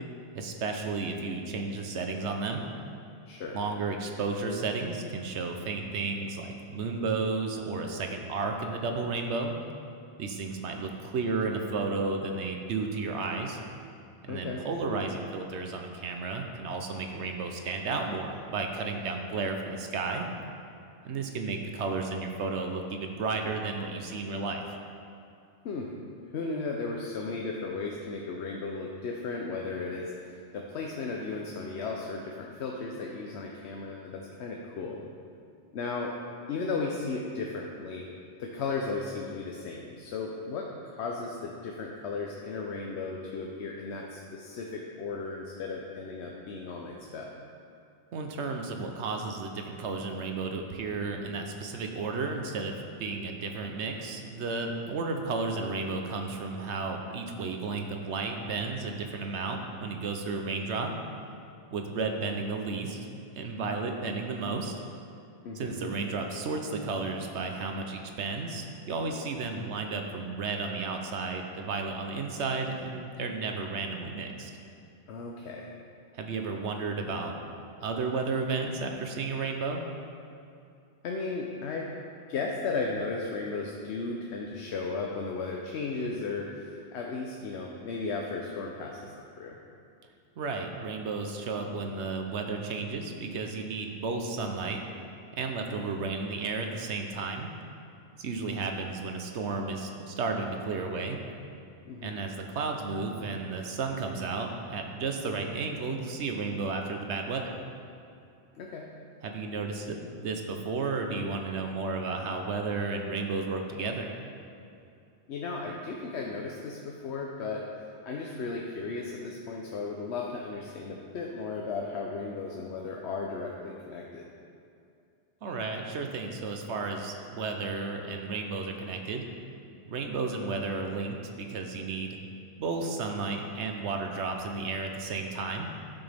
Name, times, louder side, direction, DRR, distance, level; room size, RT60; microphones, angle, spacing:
voice 1, 0.3-2.6 3.5-9.6 10.2-13.6 14.3-20.3 21.0-24.6 48.1-61.0 61.7-63.0 63.3-64.7 65.5-74.5 76.1-77.3 77.8-79.8 90.4-94.8 95.3-97.5 98.2-101.2 102.0-107.6 109.2-114.1 125.4-129.2 129.9-132.2 132.6-135.7, right 4 dB, 75° right, 3 dB, 1.1 m, -33 dB
voice 2, 3.3-3.6 14.3-14.6 25.6-25.9 26.3-35.0 35.7-36.1 36.5-38.1 38.4-47.3 65.4-65.8 75.1-75.7 81.0-81.9 82.3-89.1 89.4-89.6 101.8-102.2 108.5-108.9 115.3-124.2, left 4 dB, 75° left, -1 dB, 1.0 m, -35 dB
12.5 x 5.9 x 3.4 m, 2.5 s
omnidirectional pair, 1.2 m